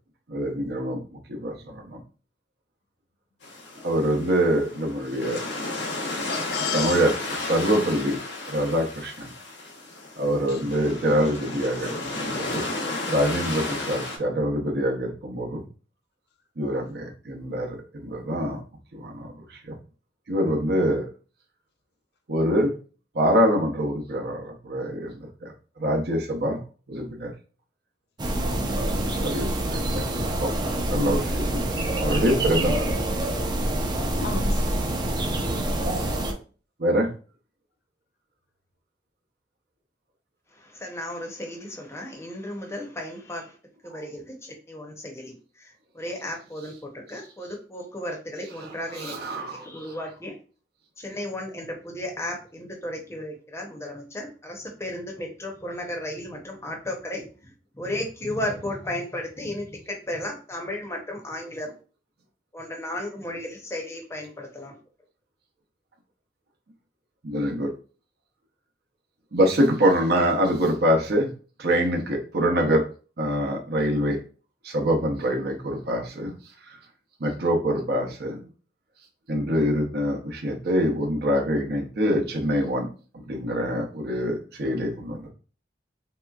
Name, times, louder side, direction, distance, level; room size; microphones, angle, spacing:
voice 1, 0.3-1.0 1.3-2.0 3.8-5.4 6.7-7.1 7.4-8.2 8.5-9.3 10.2-12.6 13.1-15.6 16.6-17.8 18.0-18.6 18.9-19.3 19.6-19.7 20.3-21.1 22.3-22.7 23.1-25.1 25.8-26.6 26.9-27.3 29.2-30.0 30.4-30.5 30.9-31.6 32.0-32.9 36.8-37.1 49.0-49.6 67.2-67.7 69.3-71.3 71.6-72.8 73.2-74.2 74.6-76.3 77.2-78.4 79.3-82.9 83.1-85.3, equal, 65° right, 0.7 m, -24 dB
sound 1, 3.4-14.2, left 2 dB, 90° left, 0.8 m, -33 dB
voice 2, 6.3-7.1 10.5-10.6 29.0-29.6 34.0-34.6, left 5 dB, 65° left, 0.5 m, -33 dB
sound 2, 28.2-36.3, right 1 dB, 25° right, 0.5 m, -26 dB
voice 3, 40.5-43.6 43.8-49.1 49.6-50.3 51.0-61.7 62.5-64.8, left 1 dB, 15° left, 0.7 m, -34 dB
3.3 x 2.9 x 2.3 m
head